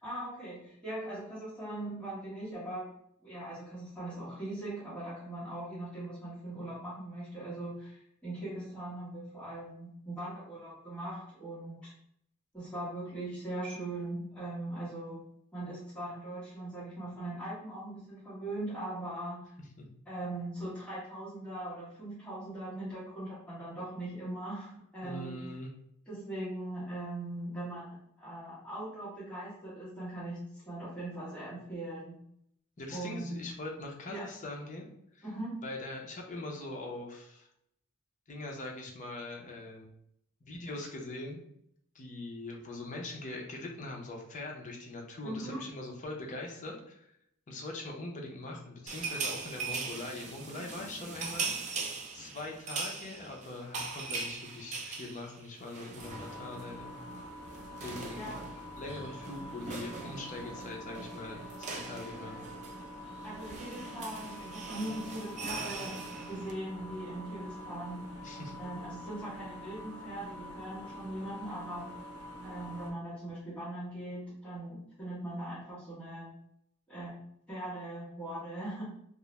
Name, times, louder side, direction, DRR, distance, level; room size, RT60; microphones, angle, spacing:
voice 1, 0.0-3.0 3.2-11.9 12.5-15.2 15.5-19.5 20.1-25.4 26.1-32.2 32.9-33.4 34.1-34.3 35.2-35.6 45.2-45.7 58.1-58.5 63.2-68.2 68.6-71.9 72.4-76.3 76.9-77.1 77.5-78.9, right 1 dB, 5° left, -9 dB, 1.0 m, -40 dB
voice 2, 25.0-25.7 32.8-34.8 35.1-35.2 35.6-37.5 38.3-39.9 40.4-41.4 41.9-47.1 47.5-51.5 52.1-56.9 57.8-62.4 68.2-68.5, left 2 dB, 35° left, 0 dB, 0.5 m, -42 dB
sound 1, 48.9-56.7 57.0-57.2 57.5-66.5, right 4 dB, 35° right, 0.3 m, -41 dB
sound 2, 56.0-72.9, equal, 85° right, 0.6 m, -46 dB
2.3 x 2.0 x 3.0 m, 0.73 s
head